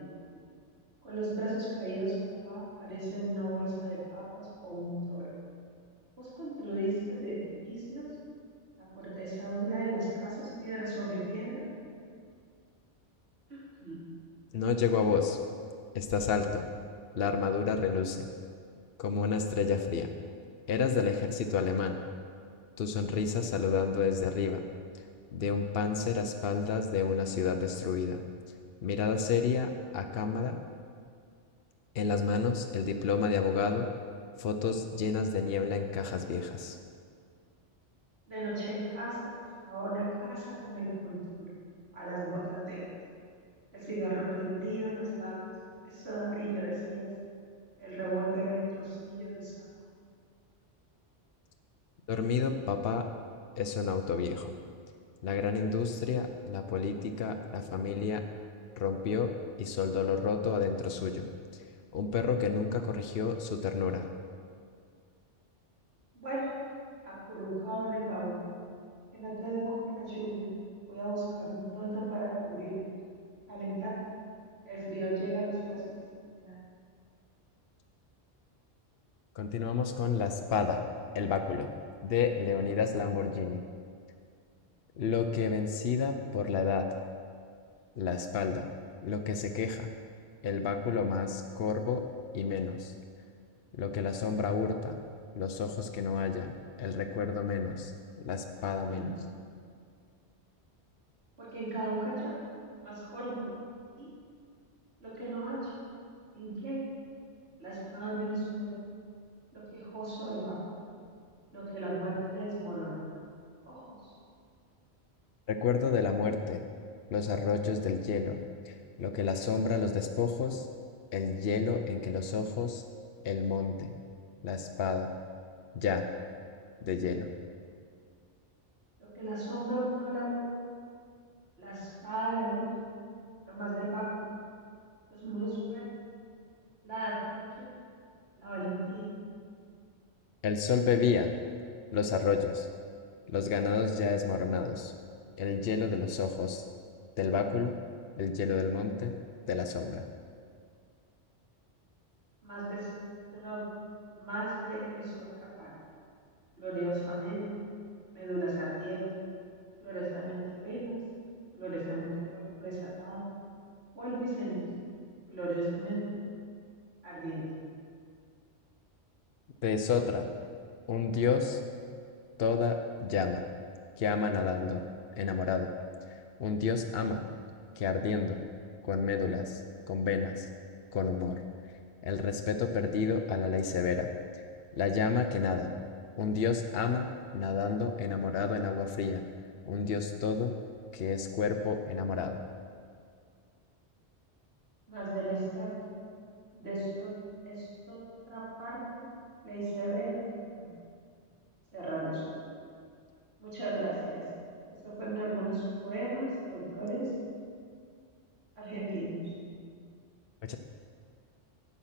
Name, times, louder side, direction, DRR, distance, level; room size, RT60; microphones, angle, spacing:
voice 1, 1.0-2.1 2.4-5.3 6.2-8.0 8.9-11.6 13.5-14.0 38.3-39.3 39.6-41.5 41.9-42.9 43.7-45.5 45.8-47.1 47.8-49.7 66.1-66.5 67.0-68.4 69.1-70.5 70.9-72.9 73.5-73.9 74.6-75.9 76.3-76.6 98.6-99.1 101.4-102.3 102.8-103.4 104.0-104.1 105.0-105.6 106.3-106.8 107.6-108.7 109.5-110.6 111.5-113.0 113.6-113.9 129.0-130.5 131.6-132.6 133.5-134.3 135.1-135.9 136.8-137.7 138.4-139.0 152.4-152.9 153.3-153.6 154.2-155.7 156.5-157.7 158.1-159.2 159.8-160.9 161.5-163.2 163.9-164.6 165.3-166.2 167.0-167.4 194.9-195.7 196.5-197.1 197.4-198.0 198.3-199.0 199.4-200.2 200.6-200.7 201.7-202.2 203.4-204.2 204.8-207.1 208.6-209.2, right 1 dB, 60° right, -8 dB, 3.3 m, -36 dB
voice 2, 14.5-15.4 15.9-16.7 17.1-18.3 19.0-20.1 20.7-22.0 22.8-24.6 25.3-28.2 28.8-30.6 31.9-33.9 34.4-36.8 52.1-53.1 53.6-54.5 55.2-58.2 58.8-59.3 59.6-61.3 61.9-64.1 79.4-80.8 81.1-81.7 82.0-83.6 85.0-86.9 88.0-88.7 89.0-89.9 90.4-92.0 92.3-92.9 93.7-95.0 95.3-97.9 98.2-99.1 115.5-116.6 117.1-118.4 118.6-120.7 121.1-122.8 123.2-123.9 124.4-125.1 125.7-126.1 126.8-127.3 140.4-141.3 141.9-142.7 143.3-144.9 145.4-146.6 147.2-147.8 148.2-149.1 149.5-150.0 169.6-170.3 170.9-171.6 172.4-173.4 174.0-174.8 175.2-175.7 176.1-176.2 176.4-177.2 177.8-178.4 178.8-179.6 179.9-180.5 180.9-181.4 182.0-184.4 184.7-185.7 186.2-189.2 189.6-190.5 190.9-192.4 210.4-210.6, left 6 dB, 60° left, 6 dB, 0.8 m, -30 dB
11.0 x 8.1 x 5.7 m, 2.2 s
omnidirectional pair, 1.2 m